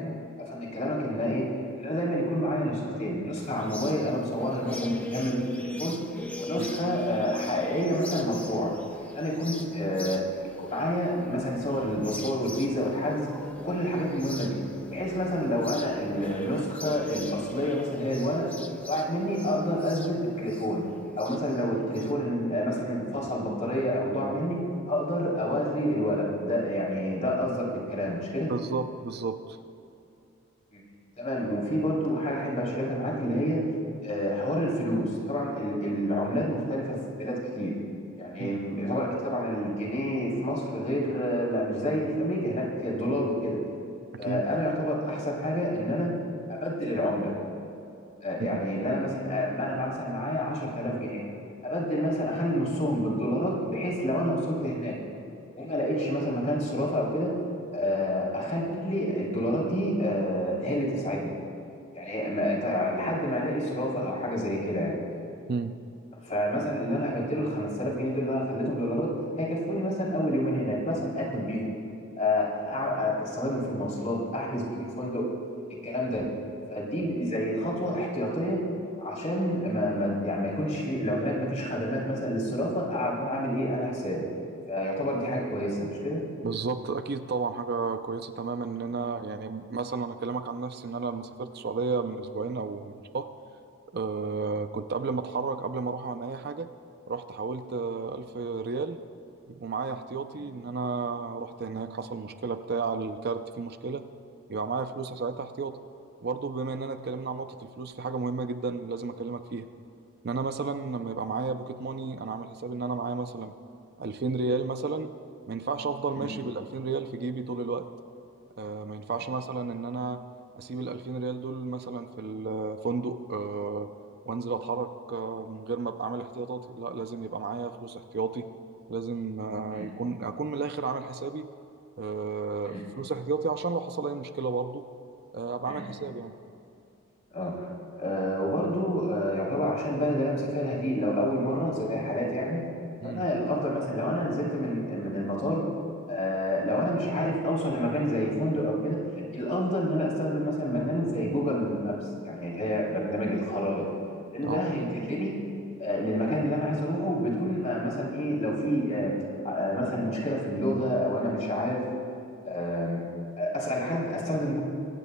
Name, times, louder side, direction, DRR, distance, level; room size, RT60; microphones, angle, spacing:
voice 1, 0.4-1.5 1.8-6.0 6.4-8.7 9.1-10.3 10.6-13.3 13.6-14.6 14.9-18.5 18.9-20.8 21.2-24.6 24.9-28.5 30.7-30.8 31.2-33.6 34.0-37.7 38.2-43.6 44.2-46.1 46.5-47.3 48.2-51.2 51.6-55.0 55.5-57.3 57.7-61.3 61.9-65.0 66.2-69.1 69.4-71.8 72.2-75.3 75.8-76.3 76.7-78.6 79.0-84.2 84.7-86.2 100.3-100.4 116.2-116.3 129.7-129.9 132.6-132.8 135.7-135.8 137.3-137.7 138.0-142.6 143.0-145.7 146.1-149.0 149.3-152.0 152.2-153.8 154.3-155.3 155.8-159.1 159.4-161.8 162.4-163.0 163.4-164.6, equal, 35° left, -3 dB, 3.3 m, -28 dB
sound 1, 3.4-22.1, left 1 dB, 5° left, 0.6 m, -41 dB
voice 2, 28.5-29.6 38.4-38.6 44.1-44.4 48.5-48.6 65.5-65.8 86.4-93.3 93.9-96.7 97.1-99.0 99.5-104.1 104.5-105.8 106.2-109.7 110.2-113.5 114.0-115.1 115.5-117.9 118.6-120.3 120.6-123.9 124.3-128.5 128.9-131.5 132.0-134.8 135.3-136.4 143.0-143.2 154.4-154.6, right 4 dB, 50° right, 9 dB, 0.5 m, -32 dB
25.0 x 16.0 x 2.2 m, 2.6 s
head